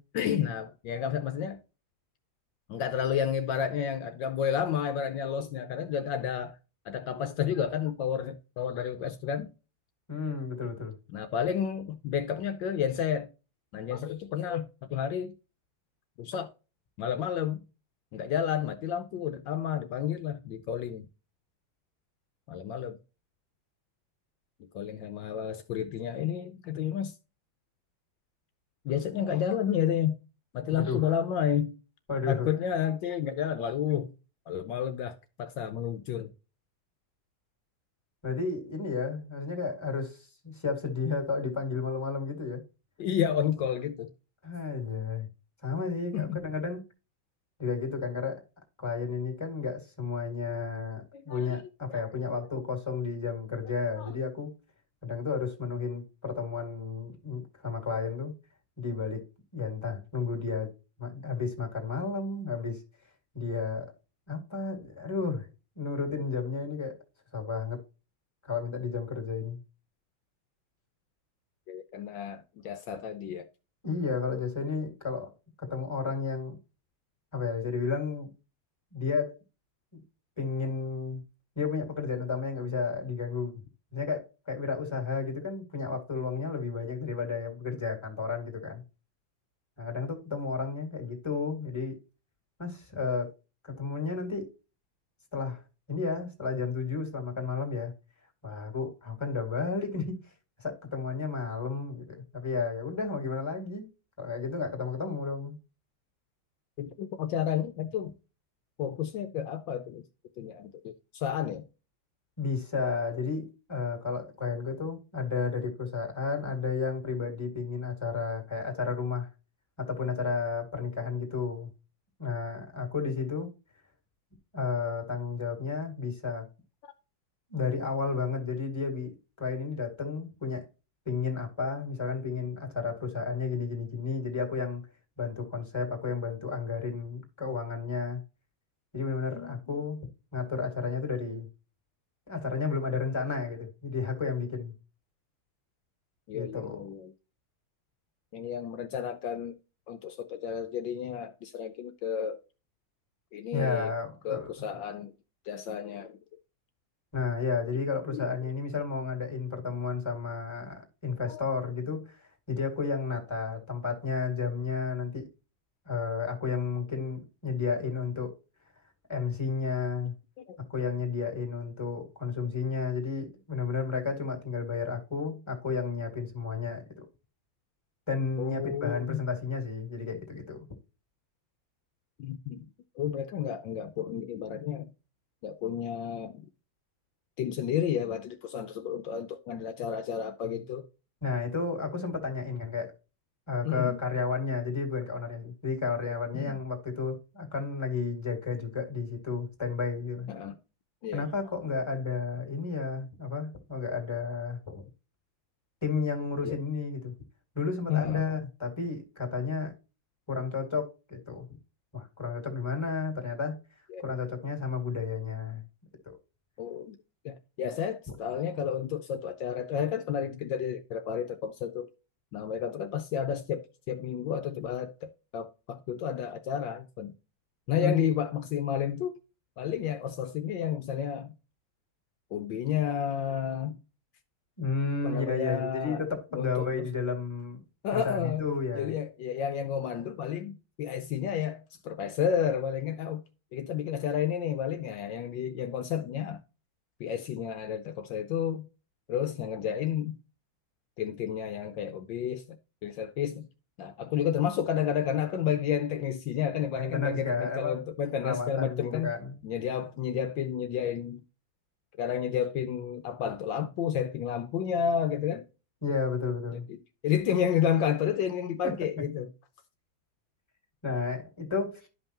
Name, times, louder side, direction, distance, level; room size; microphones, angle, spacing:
voice 1, 0.1-1.6 2.7-6.6 6.9-9.5 11.1-13.3 13.7-15.3 16.2-16.5 17.0-17.6 18.1-21.1 22.5-23.0 24.6-27.1 28.8-30.2 30.5-31.8 32.3-34.1 34.5-36.3 43.0-44.1 46.1-46.4 51.1-51.5 51.9-52.1 54.0-54.1 71.7-73.5 106.8-108.1 108.8-110.0 110.4-111.6 139.4-139.6 146.3-147.1 148.3-149.6 149.9-152.4 153.3-153.9 154.2-155.1 155.5-156.2 158.1-158.2 161.3-161.4 170.4-170.6 178.4-179.2 182.2-182.7 183.0-184.9 185.4-186.5 187.4-190.9 193.6-194.0 196.3-196.6 200.3-200.6 201.0-201.3 206.4-206.6 207.9-208.4 213.9-214.0 216.6-217.0 217.2-221.9 222.3-227.1 227.7-229.2 229.6-231.3 232.3-233.8 235.0-236.0 236.3-236.9 237.8-238.4 238.7-243.2 243.5-246.4 247.0-248.7 249.1-250.2 251.0-252.5 252.8-253.4 253.8-259.1 259.4-261.2 262.0-265.4 266.5-266.6 267.0-269.3, left 9 dB, 75° left, 1.3 m, -31 dB
voice 2, 10.1-11.0 30.8-31.1 32.1-32.5 38.2-42.6 44.4-45.3 45.6-46.8 47.6-48.4 48.8-54.5 55.0-58.3 58.8-59.2 59.5-60.7 61.0-62.8 63.3-63.9 64.3-65.5 65.8-67.0 67.3-67.8 68.4-69.6 73.8-75.3 75.6-76.6 77.3-78.3 78.9-79.4 79.9-80.0 80.4-81.2 81.6-83.6 83.9-88.8 89.8-92.0 92.6-93.3 93.8-94.5 95.3-95.6 95.9-97.9 98.4-100.2 100.6-103.9 104.2-105.6 112.4-119.3 119.8-121.7 122.2-123.5 124.5-126.5 127.5-130.7 131.1-134.8 135.2-138.2 138.9-140.0 140.3-141.5 142.3-144.7 146.3-146.8 153.5-154.8 157.1-162.2 162.5-165.3 165.9-168.3 169.1-170.2 170.7-177.0 178.1-180.6 191.2-192.9 193.5-200.3 201.1-204.8 205.8-207.1 207.5-209.7 210.3-211.6 211.9-213.6 214.0-215.6 216.1-216.2 218.1-218.2 227.8-227.9 234.6-237.6 237.9-238.9 256.7-257.8 258.2-259.3 265.8-266.7 268.6-268.8 270.8-271.9, left 5 dB, 15° left, 2.0 m, -32 dB
11.5 x 5.5 x 2.9 m
omnidirectional pair, 2.1 m